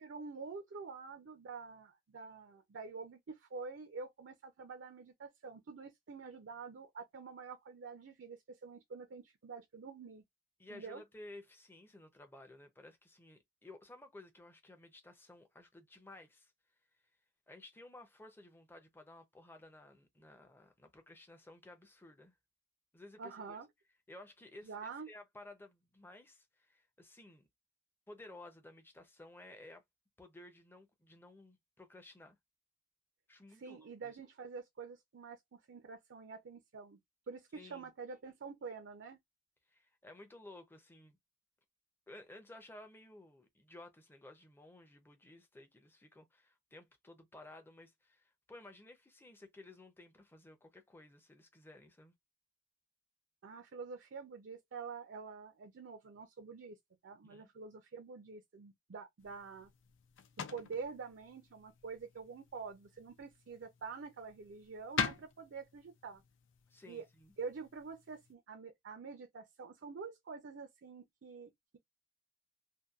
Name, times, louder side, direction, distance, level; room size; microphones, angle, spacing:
voice 1, 0.0-10.2 10.7-11.0 23.2-23.7 24.6-25.1 33.6-37.0 37.3-39.2 53.4-56.8 57.0-59.7 60.5-66.2 66.9-67.0 67.4-71.8, right 5 dB, 70° right, 0.5 m, -47 dB
voice 2, 10.6-16.5 17.5-22.3 22.9-23.6 24.1-27.5 28.1-29.8 30.2-32.4 33.3-34.2 37.6-37.9 39.7-41.2 42.1-52.1 57.2-57.5 66.7-67.3, left 2 dB, 10° left, 0.5 m, -55 dB
sound 1, 59.2-68.3, left 6 dB, 80° left, 0.4 m, -45 dB
2.6 x 2.2 x 2.3 m
head